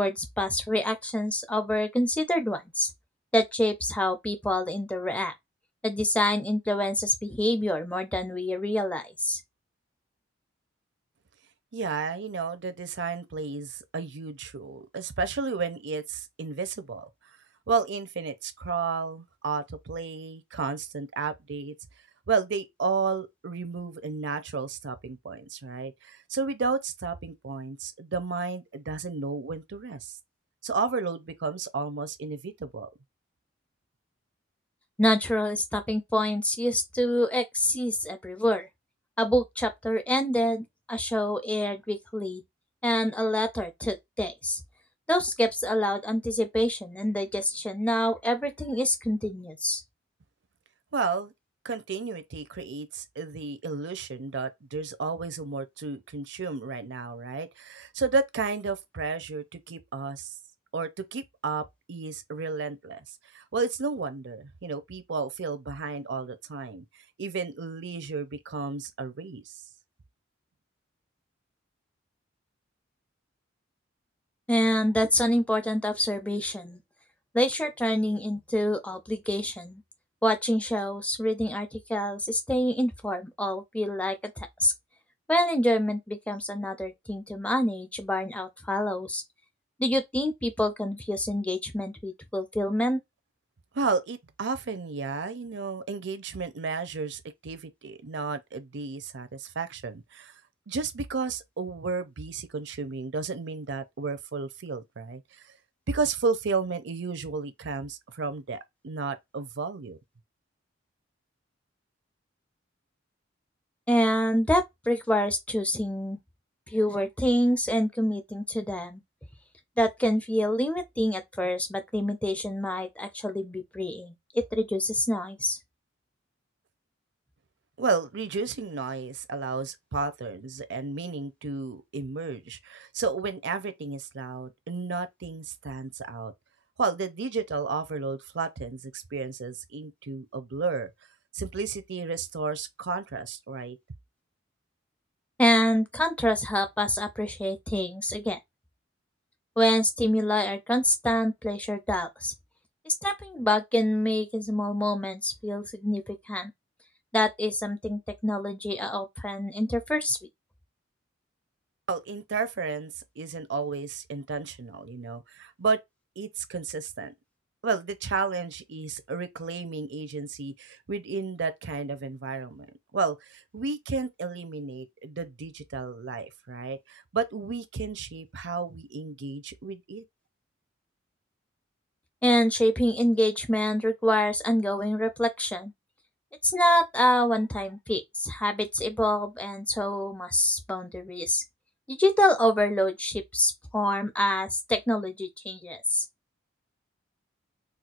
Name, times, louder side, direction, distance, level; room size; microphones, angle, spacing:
voice 1, 0.0-2.9 3.3-5.3 5.8-9.4 35.0-38.7 39.2-42.4 42.8-44.6 45.1-49.8 74.5-76.8 77.3-79.8 80.2-84.7 85.3-89.2 89.8-93.0 113.9-116.2 116.7-119.0 119.8-125.6 145.4-148.4 149.6-152.3 152.9-156.5 157.1-160.2 182.2-185.7 186.4-191.4 191.9-196.0, left 1 dB, 5° left, 0.5 m, -26 dB
voice 2, 11.7-17.1 17.7-21.7 22.3-30.1 30.6-32.9 50.9-51.3 51.6-60.3 60.7-63.0 63.3-69.6 93.7-100.3 100.7-105.2 105.9-110.0 127.8-136.3 136.8-140.9 141.3-143.8 161.9-165.8 166.2-167.1 167.6-172.7 172.9-180.0, right 4 dB, 65° right, 0.6 m, -32 dB
4.3 x 2.3 x 2.4 m
head